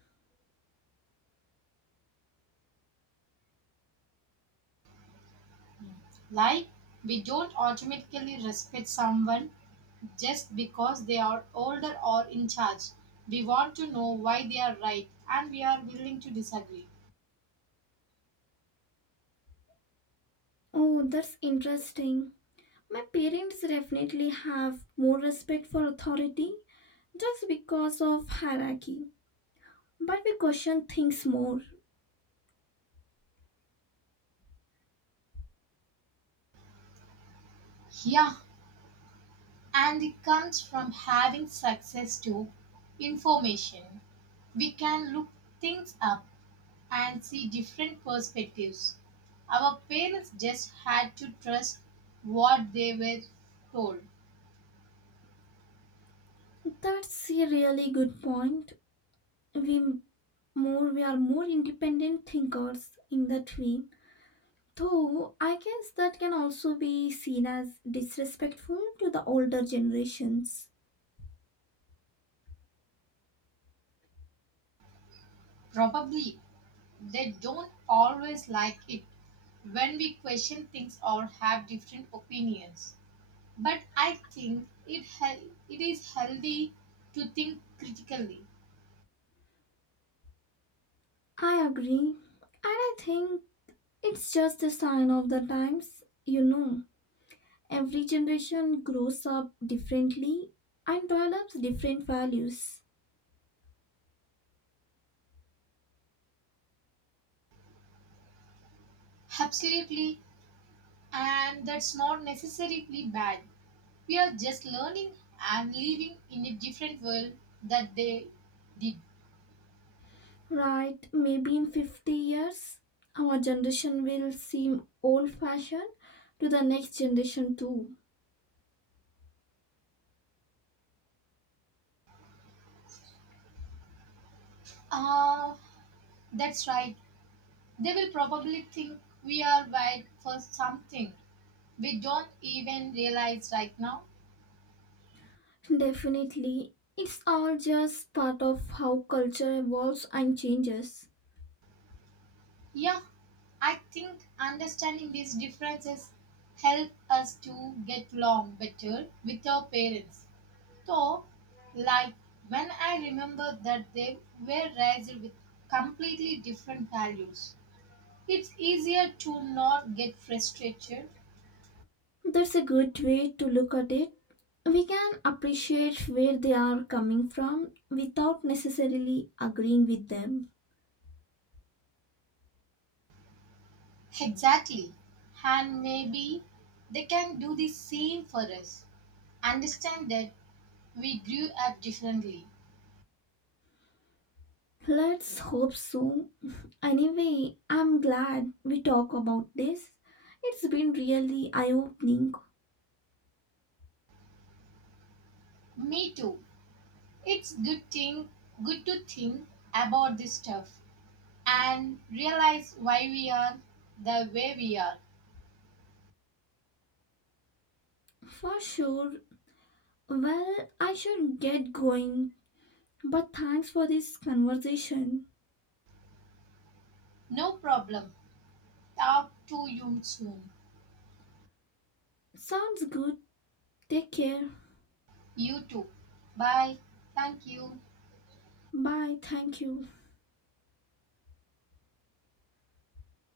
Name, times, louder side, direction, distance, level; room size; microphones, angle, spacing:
voice 1, 6.3-6.7 7.0-9.5 10.0-12.9 13.3-16.8 37.9-38.4 39.7-42.5 43.0-44.0 44.5-45.3 45.6-46.2 46.9-49.0 49.5-51.8 52.2-53.3 53.7-54.1 75.7-76.3 77.0-79.0 79.6-82.9 83.6-86.7 87.1-88.5 109.3-110.2 111.1-113.4 114.1-117.4 117.6-118.3 118.8-119.0 134.7-135.6 136.3-137.0 137.8-141.1 141.8-144.1 152.7-153.1 153.6-156.1 156.6-160.1 160.9-161.2 161.7-162.1 162.4-165.3 165.7-167.5 168.3-171.1 184.1-184.9 185.3-186.4 186.9-188.8 189.4-190.3 190.9-192.5 205.8-206.4 207.2-208.3 208.6-209.4 209.7-210.7 211.5-213.6 214.0-215.0 227.3-228.1 229.0-230.5 235.4-235.9 236.4-236.8 237.2-237.8, right 7 dB, 70° right, 0.7 m, -31 dB
voice 2, 20.7-22.3 22.9-26.6 27.2-29.1 30.0-31.7 56.8-58.6 59.5-60.0 60.6-62.8 63.1-63.8 64.8-70.4 91.4-92.2 92.6-93.4 94.0-95.8 96.3-96.8 97.7-100.4 100.9-102.7 120.5-122.7 123.1-127.9 145.6-146.7 147.0-150.9 172.2-174.1 174.7-180.4 194.8-199.8 200.2-202.3 218.3-219.2 220.1-222.3 223.0-225.2 232.5-233.1 233.9-234.5 238.7-239.8, equal, 25° left, 0.7 m, -29 dB
3.0 x 2.2 x 2.3 m
wide cardioid pair, 165°, 46 cm